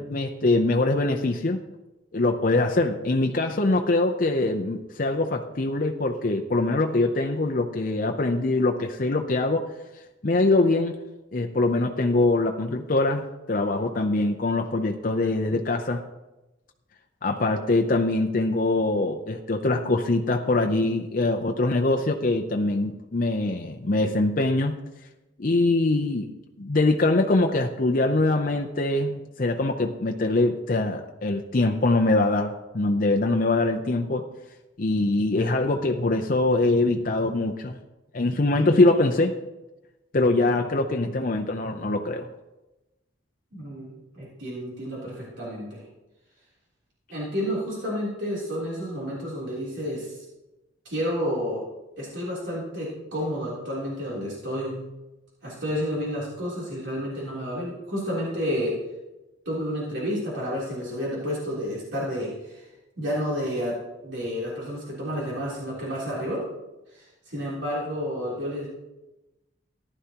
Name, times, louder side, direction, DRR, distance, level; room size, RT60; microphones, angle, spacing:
voice 1, 0.0-1.6 2.1-9.6 10.2-11.0 11.3-16.0 17.2-24.7 25.4-26.3 26.6-34.2 34.8-37.8 38.1-39.4 40.1-42.3, left 2 dB, 45° left, 3 dB, 0.6 m, -23 dB
voice 2, 43.5-45.8 47.1-50.2 50.9-51.6 52.0-54.8 55.4-58.7 59.5-62.7 63.0-63.7 64.0-66.4 66.9-68.7, equal, 70° right, -6 dB, 3.3 m, -30 dB
14.5 x 11.0 x 2.9 m, 1.0 s
head